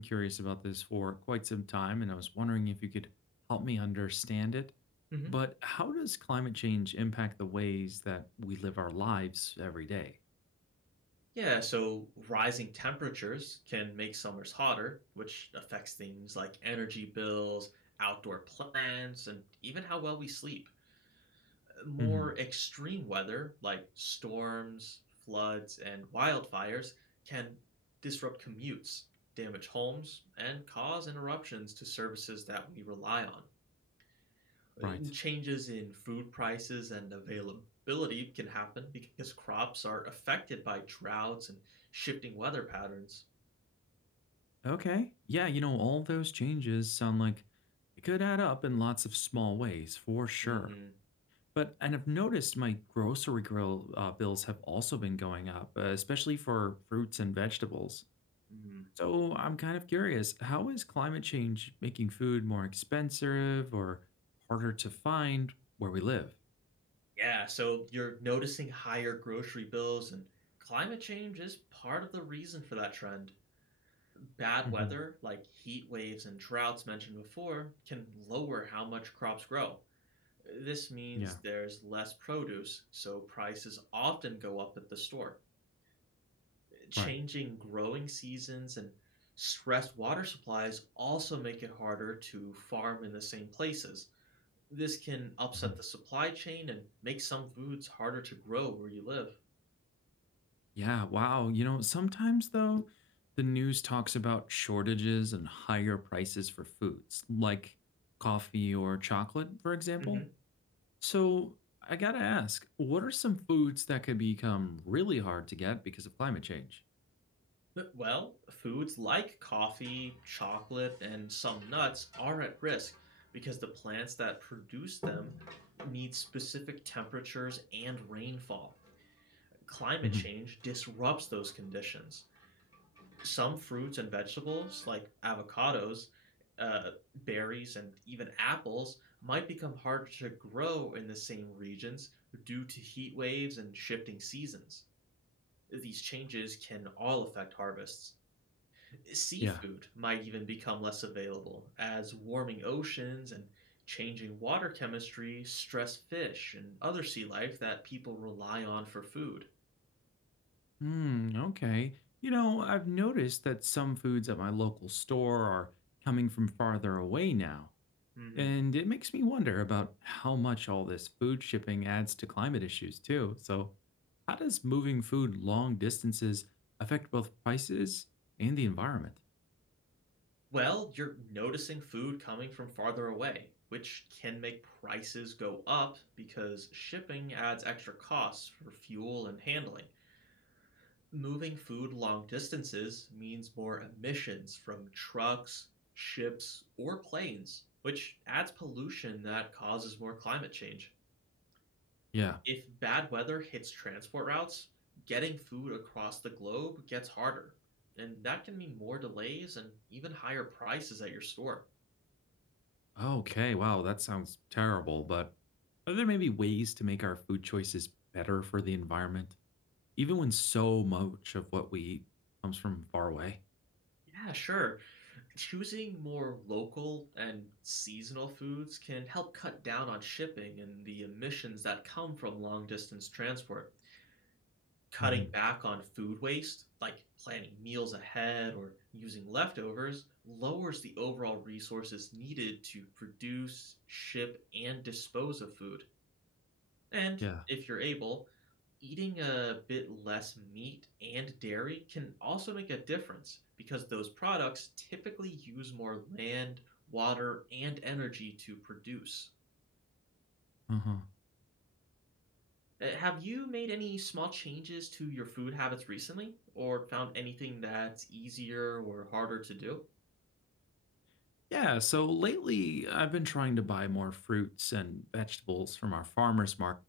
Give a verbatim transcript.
Curious about this for quite some time, and I was wondering if you could help me understand it. hmm But how does climate change impact the ways that we live our lives every day? Yeah, so rising temperatures can make summers hotter, which affects things like energy bills, outdoor plants, and even how well we sleep. Hmm. More extreme weather, like storms, floods, and wildfires, can disrupt commutes, damage homes, and cause interruptions to services that we rely on. Uh, Right. Changes in food prices and availability can happen because crops are affected by droughts and shifting weather patterns. Okay. Yeah, you know, all those changes sound like it could add up in lots of small ways, for sure. hmm But and I've noticed my grocery grill uh, bills have also been going up, uh, especially for fruits and vegetables. hmm So I'm kind of curious, how is climate change making food more expensive or harder to find where we live? Yeah, so you're noticing higher grocery bills, and climate change is part of the reason for that trend. Bad Hmm. weather, like heat waves and droughts mentioned before, can lower how much crops grow. This means Yeah. there's less produce, so prices often go up at the store. Right. Changing growing seasons and stressed water supplies also make it harder to farm in the same places. This can upset Mhm. the supply chain and make some foods harder to grow where you live. Yeah, wow. You know, sometimes though, the news talks about shortages and higher prices for foods, like coffee or chocolate, for example. Mhm. So I gotta ask, what are some foods that could become really hard to get because of climate change? But- Well, foods like coffee, chocolate, and some nuts are at risk because the plants that produce them need specific temperatures and rainfall. Climate Mhm. change disrupts those conditions. Some fruits and vegetables, like avocados, uh, berries, and even apples, might become harder to grow in the same regions due to heat waves and shifting seasons. These changes can all affect harvests. Yeah. Seafood might even become less available as warming oceans and changing water chemistry stress fish and other sea life that people rely on for food. Hmm, okay. You know, I've noticed that some foods at my local store are coming from farther away now. Mhm. And it makes me wonder about how much all this food shipping adds to climate issues, too. So, how does moving food long distances affect both prices and the environment? Well, you're noticing food coming from farther away, which can make prices go up because shipping adds extra costs for fuel and handling. Moving food long distances means more emissions from trucks, ships, or planes, which adds pollution that causes more climate change. Yeah. If bad weather hits transport routes, getting food across the globe gets harder, and that can mean more delays and even higher prices at your store. Okay, wow, that sounds terrible, but are there maybe ways to make our food choices better for the environment, even when so much of what we eat comes from far away? Yeah, sure. Choosing more local and seasonal foods can help cut down on shipping and the emissions that come from long distance transport. Cutting Mhm. back on food waste, like planning meals ahead or using leftovers, lowers the overall resources needed to produce, ship, and dispose of food. And Yeah. if you're able, eating a bit less meat and dairy can also make a difference because those products typically use more land, water, and energy to produce. Uh-huh. Uh, Have you made any small changes to your food habits recently or found anything that's easier or harder to do? Yeah, so lately I've been trying to buy more fruits and vegetables from our farmers market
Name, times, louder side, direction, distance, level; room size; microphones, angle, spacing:
voice 1, 0.0-3.1 3.5-4.6 5.3-10.1 22.0-22.3 34.8-35.0 44.6-47.4 48.0-50.7 51.6-58.0 59.0-64.0 64.5-65.5 65.8-66.3 74.8-74.9 81.2-81.4 87.0-87.1 95.6-95.7 100.8-102.8 103.4-107.7 108.2-110.2 111.0-111.5 111.9-116.8 130.0-130.3 149.4-149.6 160.8-161.9 162.2-165.7 166.1-167.7 168.4-173.7 174.3-176.4 176.8-178.0 178.4-179.1 202.1-202.4 213.0-215.3 215.9-217.9 218.1-219.3 220.0-222.0 222.4-223.4 235.0-235.3 247.2-247.4 260.7-261.0 271.5-276.7, left 5 dB, 55° left, 0.4 m, -34 dB
voice 2, 11.4-17.7 18.0-20.6 21.7-25.0 25.3-26.9 27.3-27.6 28.0-29.0 29.4-33.4 34.8-37.6 37.9-43.2 50.4-50.9 58.5-58.8 67.2-70.2 70.6-73.3 74.1-79.8 80.4-85.3 86.7-88.9 89.4-94.0 94.7-99.3 110.0-110.3 117.8-125.3 125.8-128.7 129.7-132.2 133.2-136.1 136.6-136.9 137.3-138.9 139.2-142.1 142.5-144.8 145.7-148.1 148.8-153.5 153.9-159.4 168.2-168.5 180.5-189.9 190.8-195.6 196.0-200.9 202.4-204.6 205.1-207.5 208.0-211.6 224.1-234.1 234.9-236.9 237.2-245.8 246.9-248.2 248.8-253.4 253.7-256.6 256.9-259.3 262.8-269.8, right 2 dB, 45° right, 1.3 m, -39 dB
sound 1, 119.6-124.6 124.9-128.4 128.7-129.5 129.7-134.9, left 1 dB, 15° right, 2.0 m, -54 dB
6.3 x 5.8 x 3.1 m
head